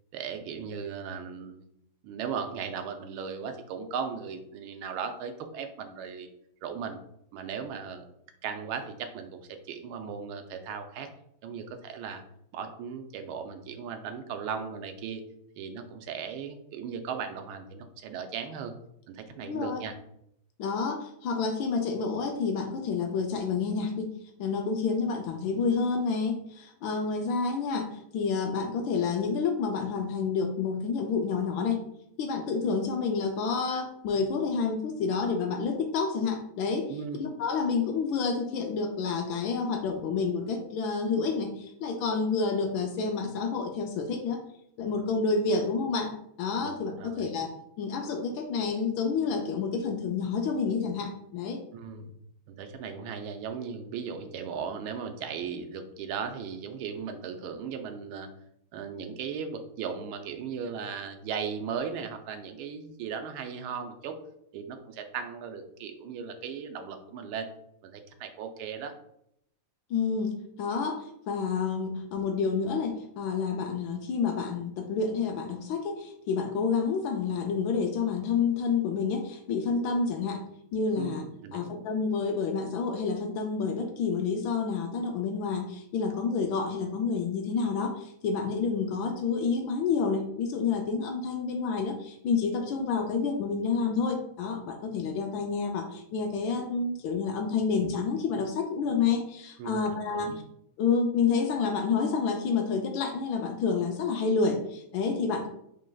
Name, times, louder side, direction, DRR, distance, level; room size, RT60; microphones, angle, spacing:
voice 1, 0.1-1.6 2.0-6.3 6.6-7.0 7.3-8.1 8.4-11.1 11.4-12.2 12.5-15.2 15.6-18.7 19.1-19.9 36.9-37.2 46.6-47.3 51.7-52.1 52.5-58.3 58.7-64.1 64.5-67.5 67.8-68.9 80.9-81.7 99.6-99.9 100.1-100.4, right 6 dB, 80° right, 6 dB, 1.4 m, -37 dB
voice 2, 19.5-19.8 20.6-24.1 24.4-31.9 32.2-44.4 44.8-46.1 46.4-47.5 47.8-51.6 69.9-80.4 80.7-100.3 100.8-105.5, left 5 dB, 75° left, 4 dB, 1.3 m, -29 dB
5.1 x 3.2 x 2.3 m, 0.75 s
omnidirectional pair, 2.3 m